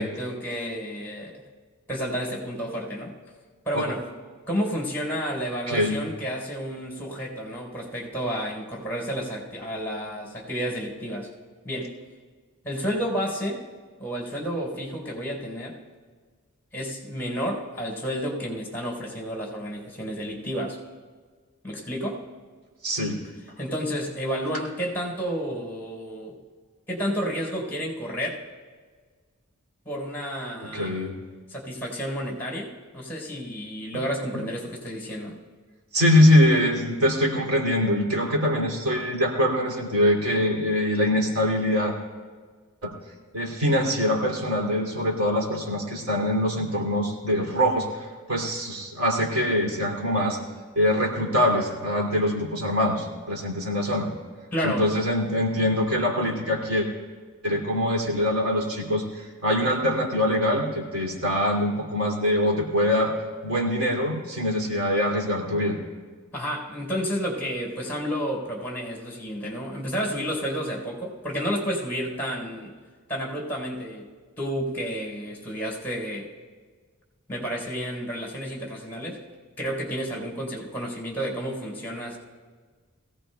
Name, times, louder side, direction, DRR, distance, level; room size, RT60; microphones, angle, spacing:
voice 1, 0.0-1.4 1.9-3.1 3.6-4.0 4.5-11.3 11.6-11.9 12.6-13.6 14.0-15.8 16.7-20.8 21.6-22.2 23.6-26.4 26.9-28.4 29.9-31.0 31.5-35.4 54.5-54.8 66.3-72.7 73.1-74.1 74.4-76.3 77.3-79.2 79.6-82.2, equal, 10° left, -3 dB, 3.8 m, -31 dB
voice 2, 5.7-6.0 22.8-23.2 30.7-31.2 35.9-41.9 42.8-42.9 43.3-50.4 50.7-54.1 54.6-56.9 57.4-63.1 63.4-65.8, left 1 dB, 85° right, -1 dB, 2.7 m, -23 dB
21.5 x 16.5 x 2.3 m, 1.5 s
head